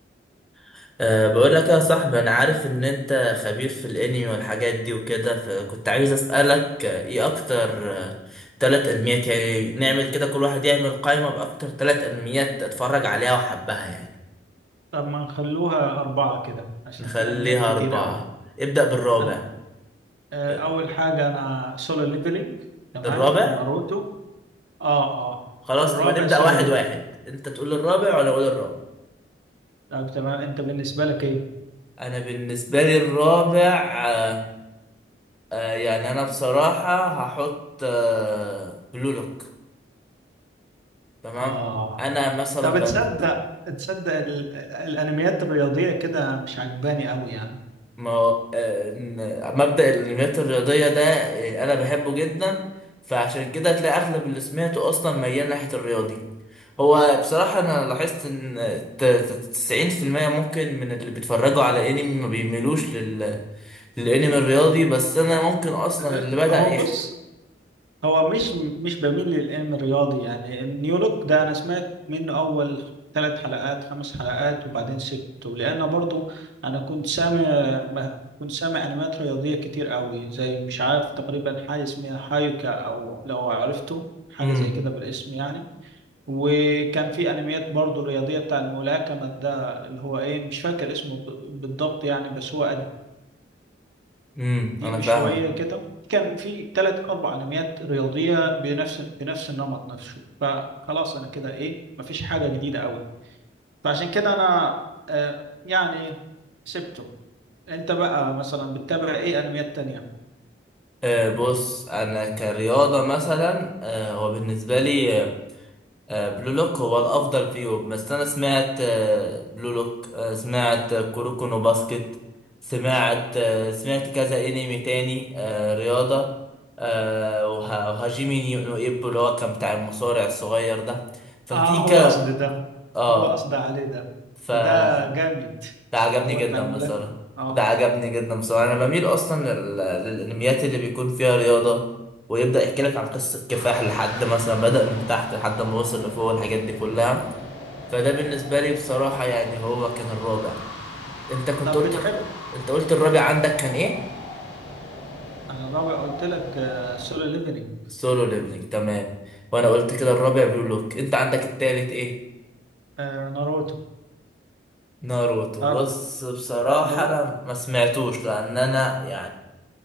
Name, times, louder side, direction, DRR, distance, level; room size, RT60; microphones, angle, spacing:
voice 1, 0.7-14.0 17.0-18.2 18.6-19.4 20.5-20.6 23.0-23.6 25.7-27.0 27.3-28.7 32.0-34.4 35.5-39.3 41.2-41.6 42.0-42.9 48.0-52.6 53.1-56.2 56.8-63.4 63.6-66.8 84.4-84.7 94.4-95.4 111.0-115.3 116.1-122.0 122.7-126.3 126.8-131.0 131.5-132.2 132.9-133.3 134.5-135.0 135.9-137.1 137.5-141.8 142.3-147.2 147.9-150.6 151.3-152.2 152.5-154.0 158.0-159.1 159.5-162.1 165.0-165.9 166.2-169.3, equal, 5° left, 3 dB, 0.5 m, -22 dB
voice 2, 14.9-18.1 19.2-19.3 20.3-22.5 22.9-24.1 24.8-25.4 25.8-26.7 29.9-31.4 41.4-42.1 42.6-43.4 43.7-47.6 66.0-67.1 68.0-71.8 72.1-72.8 73.1-78.1 78.4-84.0 84.3-85.6 86.3-92.8 94.8-95.8 96.1-100.1 100.4-101.7 102.1-103.0 103.8-106.1 106.7-107.0 107.7-110.0 131.5-132.6 133.1-134.0 134.5-135.7 136.2-137.1 137.4-137.6 151.6-152.2 155.5-157.7 163.0-163.6 165.6-165.9 166.8-167.1, right 2 dB, 70° right, 5 dB, 0.6 m, -25 dB
sound 1, 143.5-157.1, left 2 dB, 85° left, 1.2 m, -37 dB
8.0 x 5.3 x 2.7 m, 0.94 s
head